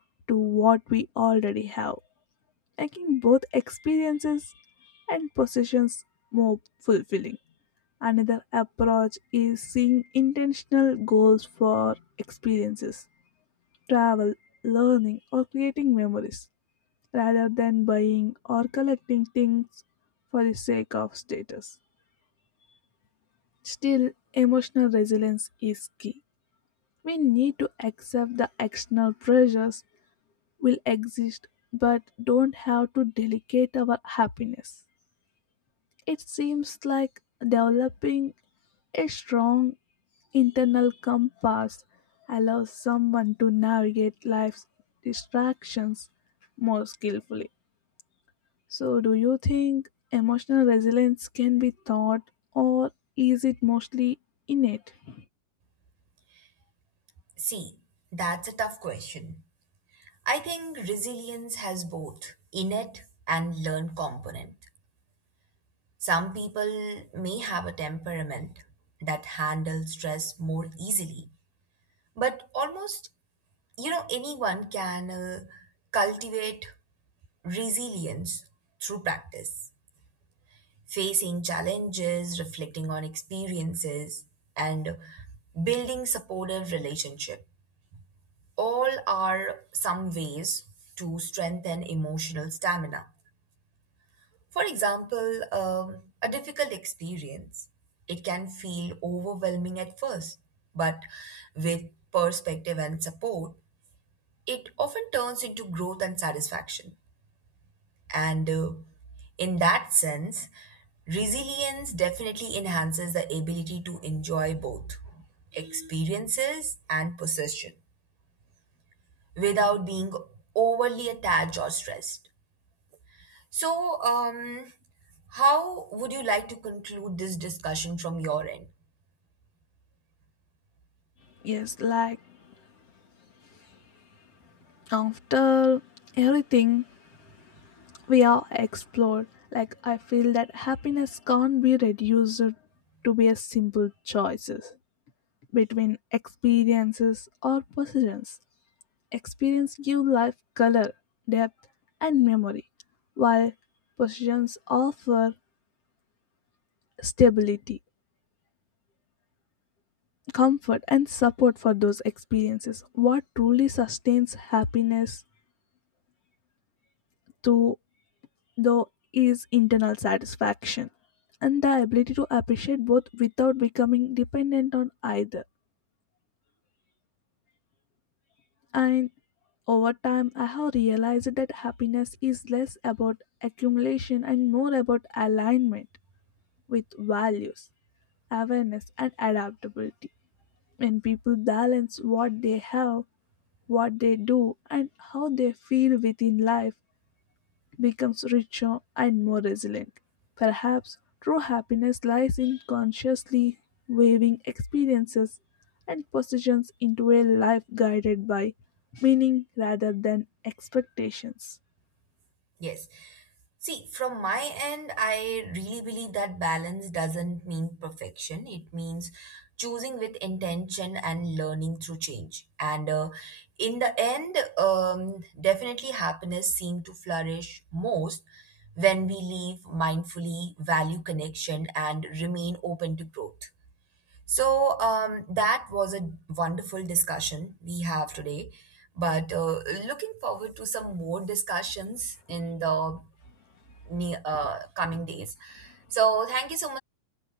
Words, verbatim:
to what we already have, making both experiences and possessions more fulfilling. Another approach is seeing intentional goals for experiences, travel, learning, or creating memories, rather than buying or collecting things for the sake of status. Still, emotional resilience is key. We need to accept the external pressures will exist but don't have to delicate our happiness. It seems like developing a strong internal compass allows someone to navigate life's distractions more skillfully. So, do you think emotional resilience can be taught or is it mostly innate? See, that's a tough question. I think resilience has both innate and learned component. Some people may have a temperament that handles stress more easily, but almost, you know, anyone can uh, cultivate resilience through practice, facing challenges, reflecting on experiences, and building supportive relationship. All are some ways to strengthen emotional stamina. For example, um, a difficult experience, it can feel overwhelming at first, but with perspective and support, it often turns into growth and satisfaction. And uh, in that sense, resilience definitely enhances the ability to enjoy both experiences and possession without being overly attached or stressed. So, um, how would you like to conclude this discussion from your end? Yes, like after everything we have explored, like I feel that happiness can't be reduced to be a simple choices between experiences or possessions. Experience give life color, depth, and memory, while possessions offer stability, comfort, and support for those experiences. What truly sustains happiness to though is internal satisfaction and the ability to appreciate both without becoming dependent on either. And over time, I have realized that happiness is less about accumulation and more about alignment with values, awareness, and adaptability. When people balance what they have, what they do, and how they feel within life, becomes richer and more resilient. Perhaps true happiness lies in consciously weaving experiences and positions into a life guided by meaning rather than expectations. Yes. See, from my end, I really believe that balance doesn't mean perfection. It means choosing with intention and learning through change. And uh, in the end, um, definitely happiness seems to flourish most when we live mindfully, value connection, and remain open to growth. So um, that was a wonderful discussion we have today. But uh, looking forward to some more discussions in the near, uh, coming days. So thank you so much.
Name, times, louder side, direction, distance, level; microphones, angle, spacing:
voice 1, 0.3-2.0 2.8-4.4 5.1-6.0 6.3-6.6 6.9-7.4 8.0-12.0 12.3-13.0 13.9-14.3 14.6-16.4 17.1-19.7 20.3-21.7 23.6-26.1 27.0-29.8 30.6-31.4 31.8-32.0 32.3-34.6 36.1-37.1 37.4-38.3 38.9-39.7 40.3-41.8 42.3-44.6 45.1-46.0 46.6-47.5 48.7-49.8 50.1-52.2 52.5-52.9 53.2-54.1 54.5-54.8 55.1-55.2 131.4-132.2 134.9-135.8 136.2-136.8 138.1-139.3 139.5-142.5 143.0-144.7 145.5-148.2 149.1-150.9 151.3-151.5 152.0-152.6 153.2-153.5 154.0-155.3 157.0-157.8 160.3-162.0 162.3-165.2 167.4-167.8 168.6-168.9 169.1-170.9 171.4-175.4 178.7-179.1 179.7-183.2 183.4-185.9 186.7-187.5 188.3-189.9 190.8-193.0 193.7-196.7 197.8-199.9 200.4-200.9 201.2-203.5 203.9-204.4 204.7-205.3 205.9-208.5 208.9-211.3, left 9 dB, 45° left, 2.6 m, -24 dB
voice 2, 57.4-57.8 58.1-59.4 60.3-64.6 66.0-68.5 69.0-71.3 72.2-73.0 73.8-75.6 75.9-76.7 77.4-78.4 78.8-79.5 80.9-84.2 84.6-85.2 85.5-87.4 88.6-90.6 91.0-93.1 94.6-97.5 98.1-100.3 100.7-103.6 104.5-106.9 108.1-108.9 109.4-110.8 111.1-115.0 115.5-117.7 119.4-120.3 120.6-122.2 123.3-124.7 125.3-128.7 212.6-213.2 213.6-228.4 228.8-233.3 234.3-243.1 243.9-246.8, right 4 dB, 85° right, 7.8 m, -30 dB
omnidirectional pair, 4.2 m